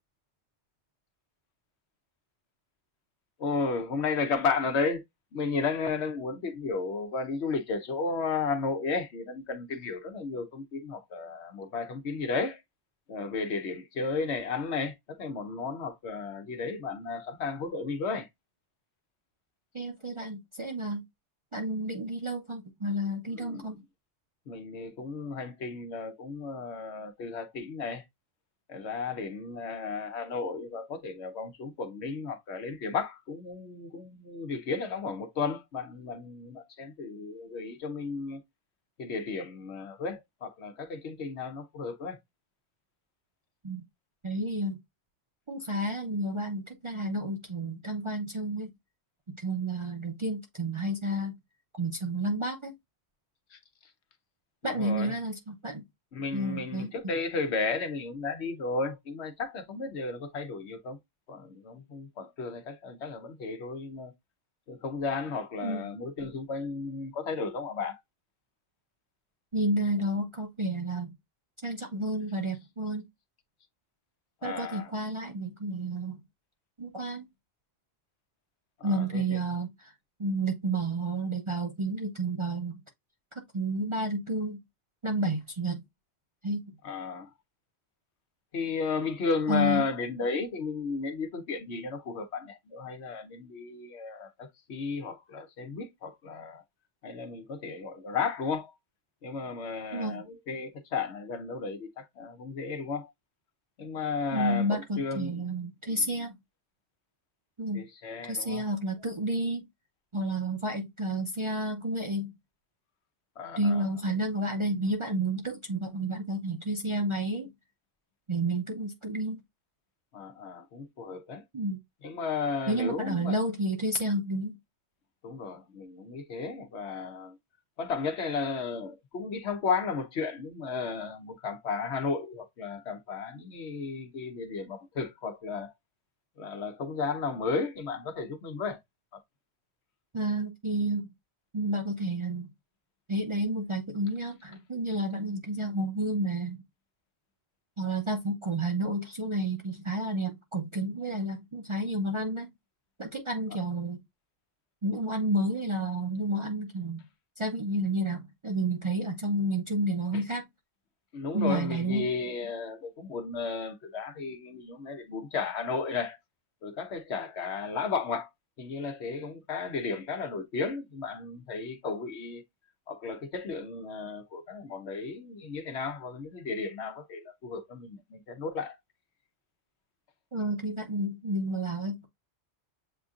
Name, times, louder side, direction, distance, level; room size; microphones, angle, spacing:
voice 1, 3.4-5.0 5.3-12.6 13.1-18.3 23.4-23.6 24.5-28.0 28.7-38.4 39.0-42.2 53.5-53.6 54.6-55.1 56.1-61.0 61.3-64.1 64.7-68.0 74.4-74.9 78.8-79.2 86.8-87.3 88.5-96.6 97.0-98.7 99.2-103.1 103.8-105.3 107.7-108.6 113.4-113.8 120.1-121.4 122.0-123.3 125.2-127.4 127.8-135.7 136.4-138.8 139.1-139.2 160.1-160.2 161.1-166.2 166.6-168.3 168.6-172.4 172.9-178.8, left 4 dB, 70° left, 1.0 m, -34 dB
voice 2, 19.7-21.1 21.5-23.8 43.6-43.8 44.2-44.8 45.5-48.7 49.3-51.4 51.8-52.7 54.6-55.9 56.3-56.9 65.6-65.9 69.5-71.2 71.6-73.1 74.4-76.2 76.8-77.2 78.8-79.9 80.2-82.8 83.4-84.6 85.0-85.8 86.4-86.7 89.5-89.9 99.9-100.2 104.3-106.3 107.6-107.8 108.3-109.7 110.1-112.3 113.6-117.5 118.3-119.4 121.5-121.8 122.7-124.6 140.1-141.1 141.5-142.5 143.1-146.6 147.8-152.5 153.0-154.0 154.8-157.0 157.4-160.5 161.3-162.1 180.3-182.1, right 1 dB, 35° right, 0.5 m, -31 dB
7.7 x 2.6 x 2.4 m
omnidirectional pair, 1.2 m